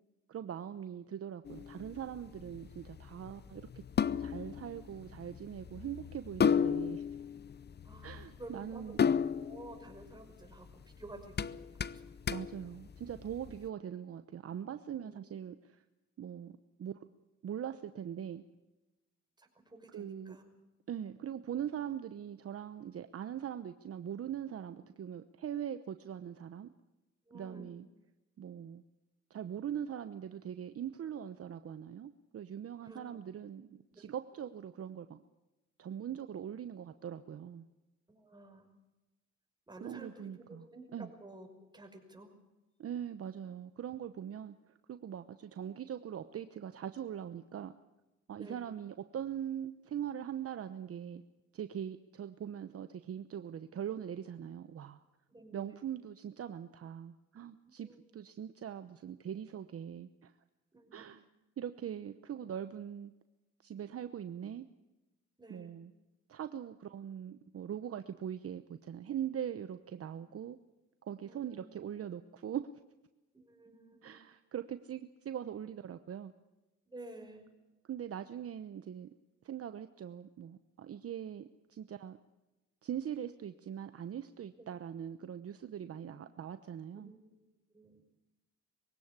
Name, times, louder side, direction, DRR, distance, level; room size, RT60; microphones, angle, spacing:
voice 1, 0.3-3.8 4.2-7.0 8.0-9.0 12.3-15.8 16.2-17.1 17.4-18.4 19.9-20.4 20.9-26.7 27.3-27.9 28.4-28.8 29.3-35.2 35.8-37.7 39.8-40.7 40.9-41.1 42.8-47.7 48.3-51.2 51.5-55.0 55.5-60.3 60.9-61.2 61.6-63.1 63.6-64.6 65.5-65.9 66.3-70.6 71.0-72.7 74.0-76.3 77.8-79.1 79.4-82.2 82.8-87.1, right 9 dB, 50° right, 10 dB, 1.0 m, -41 dB
sound 1, 1.5-13.6, left 7 dB, 35° left, 0.7 m, -35 dB
voice 2, 7.8-10.7 11.0-12.1 14.9-15.1 19.4-20.6 24.7-24.9 27.3-27.7 32.8-33.0 33.3-33.4 33.9-34.0 38.1-38.6 39.7-42.3 43.9-44.0 48.4-48.7 55.3-55.8 57.8-58.0 60.7-61.1 65.4-65.7 70.3-70.4 71.2-71.7 73.3-74.2 76.9-77.4 84.6-84.7 86.9-87.3 87.7-88.0, right 2 dB, 15° right, 2 dB, 5.7 m, -52 dB
22.0 x 17.0 x 8.3 m, 1.1 s
cardioid pair, 90°, 30 cm